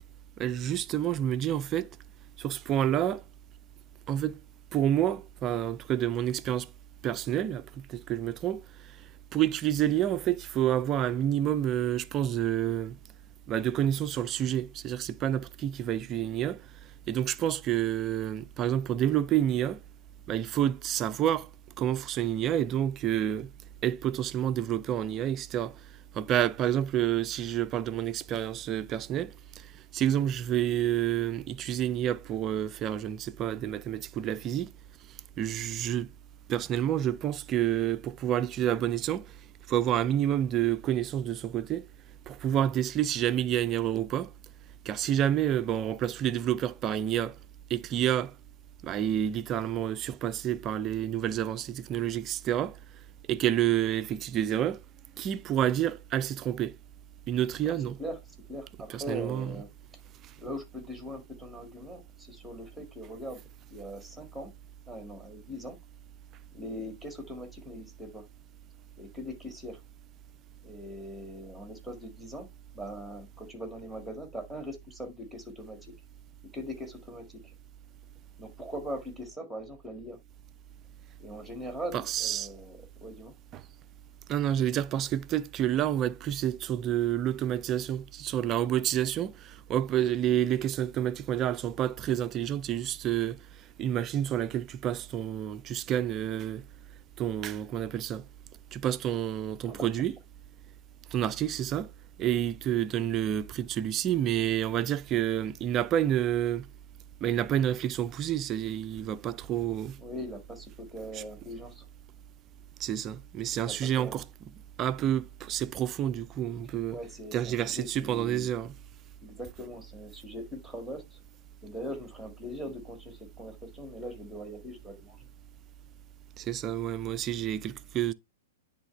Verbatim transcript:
Bah, justement, je me dis en fait, sur ce point-là, en fait, pour moi, enfin, en tout cas de mon expérience personnelle, après peut-être que je me trompe, pour utiliser l'I A, en fait, il faut avoir un minimum, euh, je pense, de, bah, de connaissances sur le sujet. C'est-à-dire que c'est pas n'importe qui qui va utiliser une I A. Et donc, je pense que, par exemple, pour développer une I A, bah, il faut savoir comment fonctionne une I A et donc euh, être potentiellement développeur en I A, et cetera. Enfin, par, par exemple, euh, si je parle de mon expérience euh, personnelle, si exemple je vais euh, utiliser une I A pour euh, faire, je ne sais pas, des mathématiques ou de la physique, je, personnellement, je pense que pour pouvoir l'utiliser à bon escient, il faut avoir un minimum de connaissances de son côté pour pouvoir déceler si jamais il y a une erreur ou pas. Car si jamais euh, bah, on remplace tous les développeurs par une I A et que l'I A bah, est littéralement surpassée par les nouvelles avancées technologiques, et cetera, et qu'elle euh, effectue des erreurs, qui pourra dire elle s'est trompée? Une autre I A, C'est non. clair, c'est clair. Après, Personnellement, euh, là où je peux déjouer un peu ton argument, c'est sur le fait que, regarde, il y a cinq ans, ah non, il y a dix ans, les caisses automatiques n'existaient pas. Il n'y avait que des caissières. Et en l'espace de dix ans, ben, quand tu vas dans les magasins, tu as un responsable de caisse automatique et que des caisses automatiques. Donc pourquoi pas appliquer ça, par exemple, à l'I A? Et en général, parce... euh, ouais, dis-moi. Ah non, j'allais dire parce que peut-être que là, on va être plus être sur de l'automatisation, sur de la robotisation. Hop, les, les caisses automatiques, on va dire, elles sont pas très intelligentes, c'est juste euh, une machine sur laquelle tu passes ton... Tu scannes euh, ton... Comment on appelle ça? Tu passes ton, ton produit, ton article, c'est ça, et il te donne le prix de celui-ci, mais on va dire que il n'a pas une, bah, il n'a pas une réflexion poussée, c'est-à-dire il va pas trop, Oui, il n'a pas ce côté euh, intelligence. c'est ça. Mais c'est un Ouais, sujet d'accord. encore un peu, c'est profond, du coup, on peut Ouais, c'est c'est un tergiverser sujet dessus pendant qui... des heures. Exactement, c'est un sujet ultra vaste. Et d'ailleurs, je me ferai un plaisir de continuer cette conversation, mais là, je vais devoir y aller, je dois aller manger. C'est ça, ouais, moi aussi j'ai quelques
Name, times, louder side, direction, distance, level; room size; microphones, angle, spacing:
voice 1, 0.4-1.9 2.4-3.2 4.1-4.4 4.7-6.7 7.0-8.6 9.3-13.0 13.5-16.6 17.1-19.8 20.3-21.5 21.8-23.5 23.8-25.7 26.1-29.3 29.9-34.7 35.4-36.1 36.5-39.3 39.7-41.9 42.3-44.3 44.9-47.4 47.7-48.3 48.8-52.8 53.3-54.8 55.2-56.8 57.3-58.0 58.9-59.6 81.9-82.5 83.5-83.6 84.3-93.4 93.8-96.6 97.2-98.3 98.7-100.1 101.1-101.9 102.2-106.7 107.2-110.0 111.1-111.2 112.8-114.5 114.8-117.0 117.3-118.7 126.4-128.1, right 11 dB, 30° right, 0.4 m, -29 dB
voice 2, 57.6-58.2 58.5-59.7 60.4-64.5 64.9-65.8 66.5-68.3 69.0-69.8 70.6-72.5 72.7-75.9 76.5-77.5 78.4-80.2 81.2-83.3 99.6-99.9 110.0-111.9 113.5-114.2 116.9-118.5 119.2-121.2 121.6-125.3, equal, ahead, 1.8 m, -41 dB
10.0 x 3.4 x 3.1 m
figure-of-eight pair, 110°, 0 cm